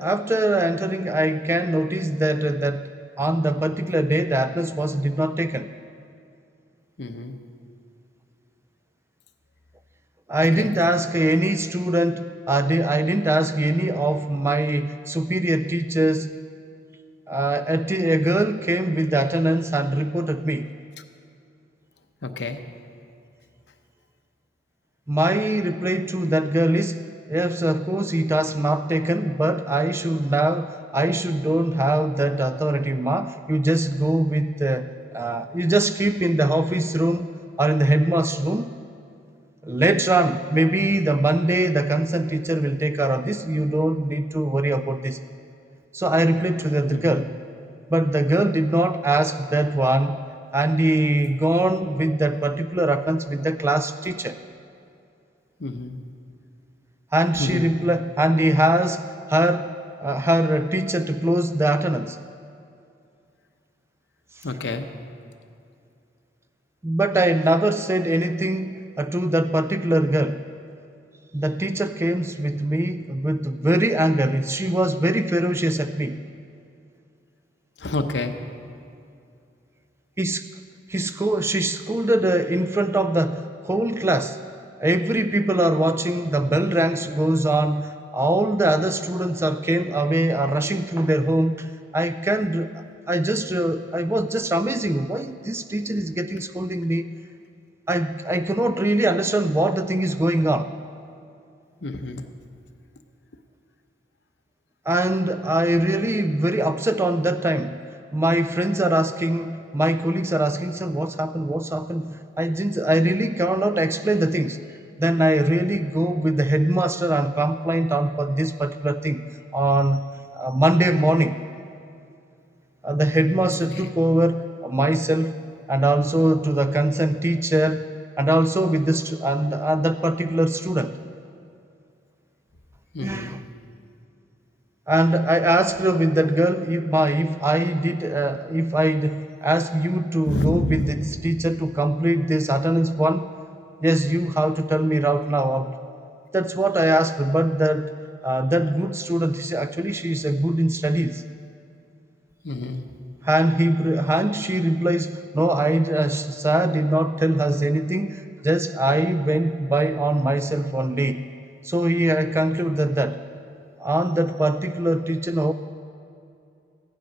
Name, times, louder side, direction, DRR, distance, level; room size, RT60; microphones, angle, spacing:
voice 1, 0.0-2.9 3.2-5.7 10.3-16.3 17.3-20.7 25.1-27.0 27.3-37.3 37.6-38.7 39.6-45.2 45.9-47.3 47.9-50.2 50.5-54.4 57.1-59.7 60.0-62.2 66.8-70.4 71.3-76.2 80.2-80.5 80.9-84.4 84.8-92.7 93.1-97.0 97.9-100.7 104.9-107.8 108.1-114.6 115.0-119.2 119.5-120.0 120.3-121.4 122.8-125.3 125.7-127.8 128.2-130.9 133.0-133.4 134.9-143.3 143.8-145.7 146.3-147.9 148.2-151.2 153.2-161.2 161.6-163.2 163.8-165.5, right 1 dB, 15° right, 10 dB, 0.3 m, -22 dB
voice 2, 7.0-7.4 10.6-10.7 22.2-22.6 46.9-47.2 55.6-56.0 57.3-57.6 64.4-64.9 77.8-78.4 101.8-102.2 123.7-123.9 132.9-133.3 140.3-140.9 152.4-152.8, left 2 dB, 65° left, 7 dB, 0.8 m, -28 dB
15.5 x 10.5 x 5.3 m, 2.5 s
head